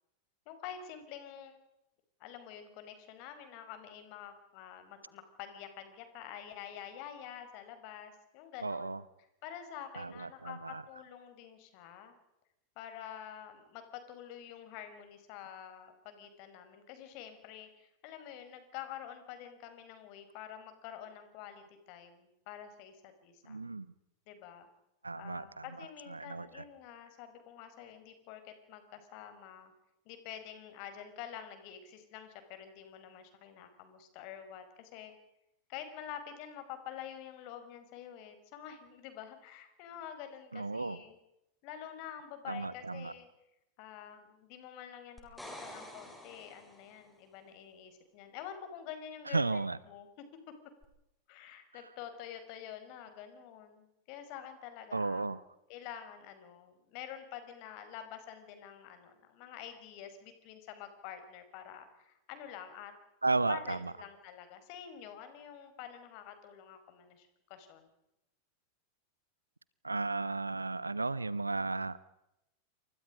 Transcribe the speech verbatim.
Yung kahit simpleng, alam mo yun, connection namin na kami ay makaka mag makapag-yakan-yaka yaya-yaya sa labas, yung gano'n. Oo. Para sa'kin, ah, Tama, tama. nakakatulong din siya para magpatuloy yung harmony sa pagitan namin. Kasi siyempre, alam mo yun, nagkakaroon pa din kami ng way para magkaroon ng quality time para sa isa't isa, Hmm. 'di ba? Tama, Ah, tama. kasi Sang-ayon ako minsan diyan. yun nga, sabi ko nga sa'yo hindi porket magkasama, hindi puwedeng, ah, diyan ka lang nag-e-exist lang siya pero hindi mo naman siya kinakamusta or what. Kasi kahit malapit 'yan mapapalayo yung loob niyan sa'yo, eh, sang-ayon 'di ba? May mga gano'n kasi. Oo. Lalo na ang babae Tama, tama. kasi, ah, hindi mo man lang 'yan makamusta ng konti ano na 'yan, iba na iniisip niyan. Ewan ko kung ganyan yung Oo girlfriend nga. mo. Nagtotoyo-toyo na, gano'n. Kaya sa'kin talaga Oo. kailangan ano, meron pa din na labasan din ng ano, ng mga ideas between sa mag-partner para ano lang at Tama, balance tama. lang talaga. Sa inyo, ano yung paano nakakatulong ang komunikasyon? Ah, ano yung mga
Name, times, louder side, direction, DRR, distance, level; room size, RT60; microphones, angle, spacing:
voice 1, 0.5-1.6 2.2-9.0 9.4-12.1 12.8-23.7 24.3-24.7 25.2-29.7 30.1-35.1 35.7-41.2 41.6-43.3 43.8-50.1 51.3-55.3 55.7-62.9 63.5-67.9, left 9 dB, 45° left, 8 dB, 5.3 m, -48 dB
voice 2, 8.6-9.0 10.0-10.8 23.5-23.9 25.0-25.6 26.1-26.6 40.5-41.0 42.5-43.1 49.3-49.8 54.9-55.4 63.2-63.9 69.8-72.0, right 3 dB, 80° right, 19 dB, 1.0 m, -34 dB
sound 1, 45.2-47.1 50.8-50.9, left 1 dB, 5° left, 7.4 m, -48 dB
29.0 x 24.5 x 5.2 m, 0.86 s
figure-of-eight pair, 90°, 0 cm